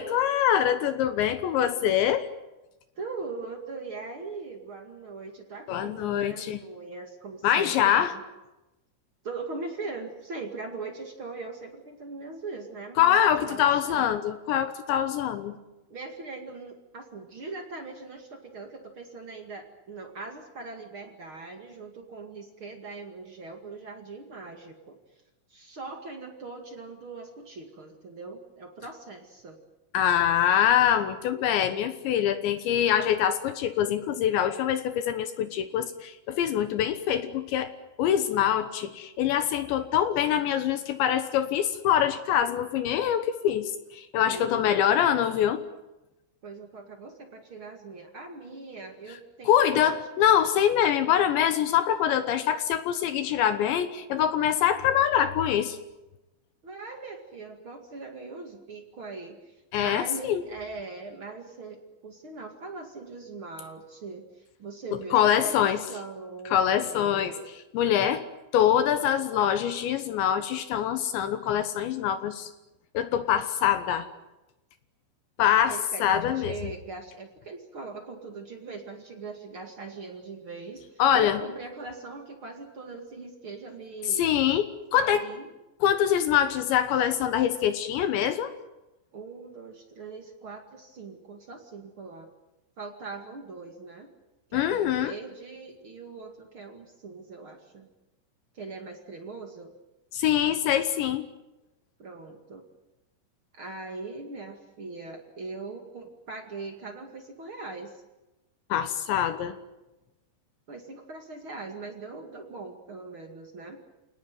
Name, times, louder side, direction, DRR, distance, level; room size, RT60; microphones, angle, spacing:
voice 1, 0.0-2.3 5.7-6.6 7.4-8.1 13.0-15.6 29.9-37.7 38.0-45.6 49.5-55.8 59.7-60.4 65.1-65.8 66.5-67.3 67.7-68.2 68.5-72.5 72.9-74.1 75.4-76.6 81.0-81.4 84.2-85.2 85.8-88.5 94.5-95.1 100.1-101.3 108.7-109.5, left 10 dB, 70° left, 11 dB, 3.1 m, -24 dB
voice 2, 3.0-8.2 9.2-14.0 15.9-25.0 25.5-29.6 44.2-45.0 46.4-50.0 56.6-67.4 75.7-84.3 84.9-85.5 89.1-92.3 92.8-94.1 94.5-97.9 98.5-99.8 102.0-102.6 103.5-108.0 110.7-113.8, right 3 dB, 45° right, 4 dB, 1.7 m, -41 dB
28.5 x 19.0 x 9.4 m, 1.0 s
omnidirectional pair, 5.9 m